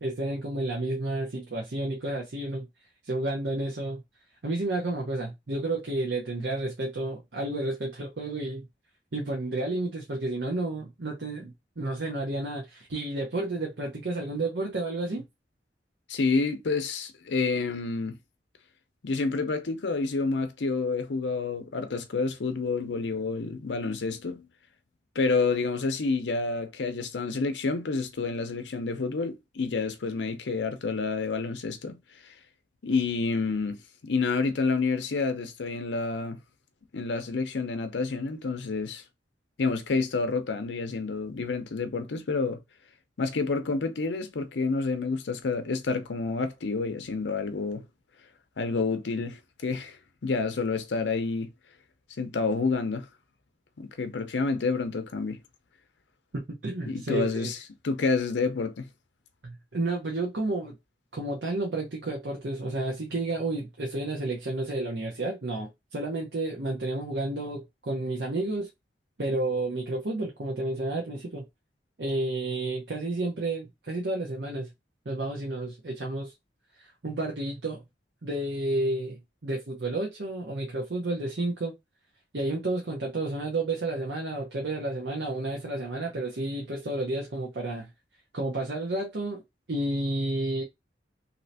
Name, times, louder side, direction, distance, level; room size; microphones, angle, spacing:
voice 1, 0.0-2.7 3.0-4.0 4.4-8.6 9.1-15.2 56.3-57.5 59.4-60.7 61.1-68.7 69.2-71.4 72.0-74.7 75.0-76.3 76.8-77.8 78.2-81.7 82.3-87.9 88.3-89.4 89.7-90.6, right 2 dB, 70° right, 0.8 m, -31 dB
voice 2, 16.1-18.2 19.0-24.5 25.2-32.0 32.2-32.3 32.8-36.4 36.9-39.0 39.6-42.6 43.2-47.8 48.6-50.0 50.2-51.5 52.2-53.1 53.8-55.4 56.9-57.6 57.8-58.9, left 4 dB, 80° left, 0.6 m, -29 dB
3.2 x 2.8 x 2.7 m
head